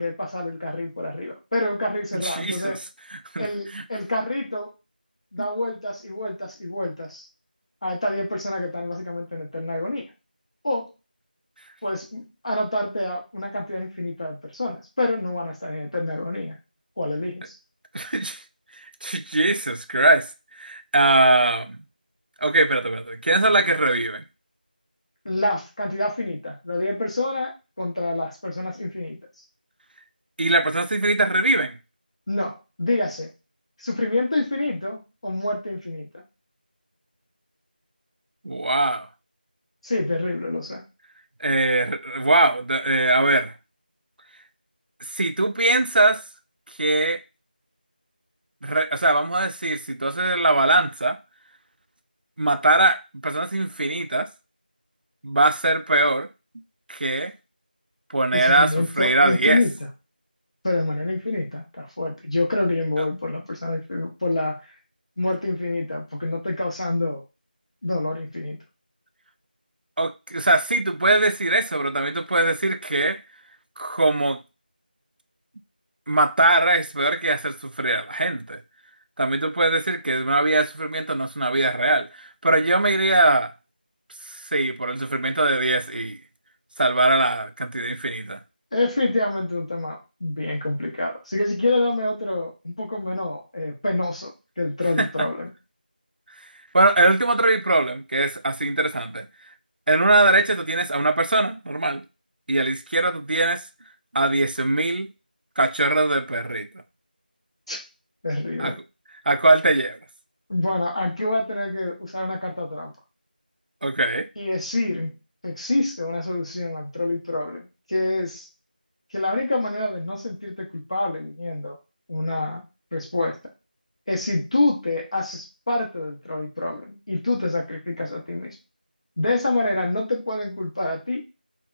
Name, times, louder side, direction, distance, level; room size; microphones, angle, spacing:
voice 1, 0.0-2.8 3.4-4.7 5.3-7.2 7.8-10.0 10.6-10.9 11.8-16.5 17.0-17.6 25.2-27.5 27.8-29.2 32.3-33.3 33.8-36.1 39.8-40.8 58.3-59.7 60.6-64.6 65.2-67.2 67.8-68.6 88.7-94.3 94.6-95.5 107.7-107.8 108.2-108.8 110.5-112.9 114.4-115.2 115.4-118.5 119.1-121.8 122.1-122.6 122.9-123.4 124.1-128.6 129.2-131.3, left 2 dB, 40° left, 0.8 m, -27 dB
voice 2, 2.2-2.8 3.1-3.5 3.7-3.8 5.4-5.5 17.9-18.4 19.0-20.3 20.6-21.8 22.4-24.2 30.4-31.8 38.4-39.1 41.4-43.5 45.1-46.2 46.8-47.2 48.6-51.2 52.4-54.3 55.2-56.3 56.9-57.3 58.1-58.7 59.0-59.6 70.0-73.2 73.8-74.4 76.1-78.6 79.2-83.5 84.3-86.2 86.8-88.4 95.0-95.1 96.7-99.3 99.9-102.0 102.5-103.6 104.1-105.1 105.6-106.7 108.6-108.7 109.3-110.0 113.8-114.3, right 2 dB, 70° right, 0.3 m, -21 dB
2.7 x 2.1 x 2.3 m
figure-of-eight pair, 175°, 5 cm